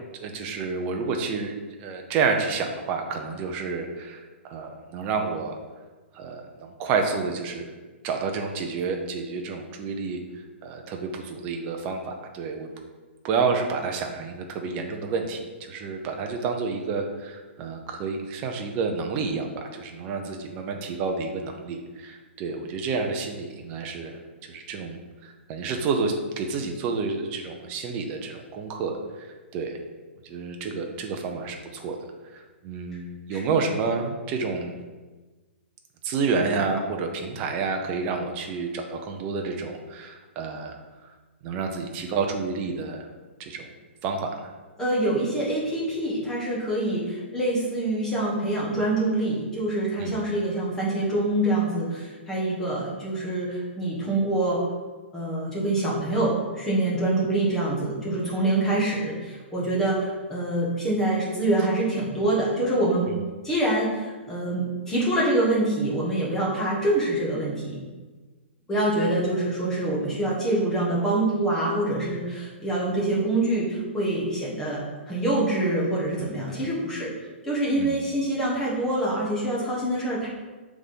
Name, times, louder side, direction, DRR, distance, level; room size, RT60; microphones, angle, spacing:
voice 1, 0.1-1.5 1.8-5.6 6.1-7.7 8.0-10.2 10.6-12.7 13.2-24.2 24.5-29.3 29.5-29.8 30.2-32.0 32.3-34.8 36.0-40.8 41.4-43.1 43.4-43.7 44.0-44.5 50.0-50.2 63.1-63.2 77.8-77.9, right 4 dB, 20° right, 3 dB, 0.6 m, -29 dB
voice 2, 44.8-54.6 55.1-63.1 63.4-67.8 68.7-74.8 75.1-77.1 77.4-80.3, right 1 dB, 5° left, -6 dB, 1.3 m, -25 dB
6.3 x 3.5 x 5.5 m, 1.3 s
hypercardioid pair, 170°, 7 cm